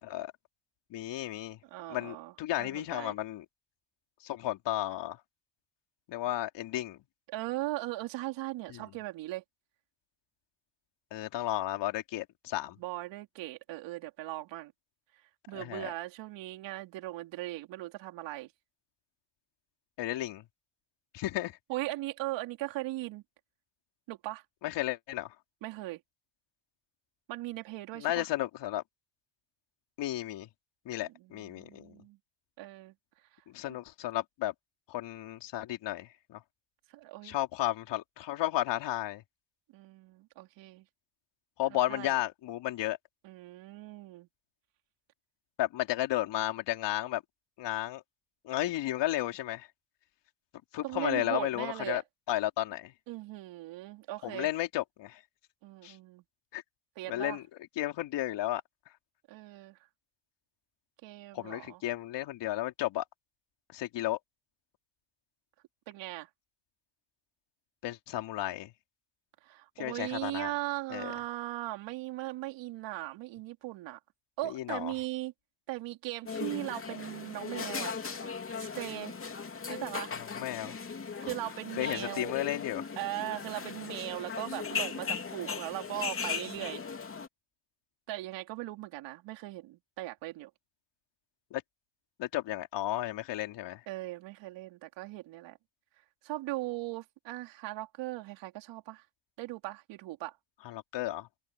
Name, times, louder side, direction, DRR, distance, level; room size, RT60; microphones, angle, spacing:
voice 1, 0.9-1.6 1.9-3.4 4.2-5.2 6.1-7.0 8.7-8.8 11.1-12.8 15.5-15.9 20.0-20.4 21.1-21.6 24.6-25.3 27.9-28.8 30.0-30.5 30.9-32.0 33.5-34.5 34.9-36.4 37.2-39.2 41.6-43.0 45.6-47.2 47.6-48.0 48.4-49.7 50.7-52.0 52.3-52.9 54.2-55.2 55.8-56.0 56.5-56.6 57.1-57.4 57.8-58.6 61.3-63.0 63.7-64.2 67.8-68.7 69.8-70.5 70.9-71.1 74.4-74.9 80.4-80.8 81.8-82.8 91.5-91.6 92.2-93.8 100.6-101.3, left 14 dB, 70° left, 4.0 m, -33 dB
voice 2, 1.7-2.3 2.6-3.1 7.3-9.4 12.8-14.7 15.5-18.5 21.7-23.2 24.1-24.4 25.6-26.0 27.3-28.3 31.0-32.2 32.6-32.9 36.9-37.4 39.7-40.8 41.9-42.2 43.2-44.3 50.8-52.0 53.1-54.5 55.6-56.2 57.0-57.4 59.3-59.8 61.0-61.8 65.9-66.3 69.4-74.0 74.4-75.3 75.7-77.9 78.6-79.1 79.7-80.1 81.2-82.4 83.0-86.8 88.1-90.5 93.9-95.6 96.2-99.0 99.4-100.4, right 17 dB, 75° right, 4.1 m, -39 dB
sound 1, 76.3-87.3, left 5 dB, 30° left, 3.1 m, -38 dB
open air
supercardioid pair, 80°, 44 cm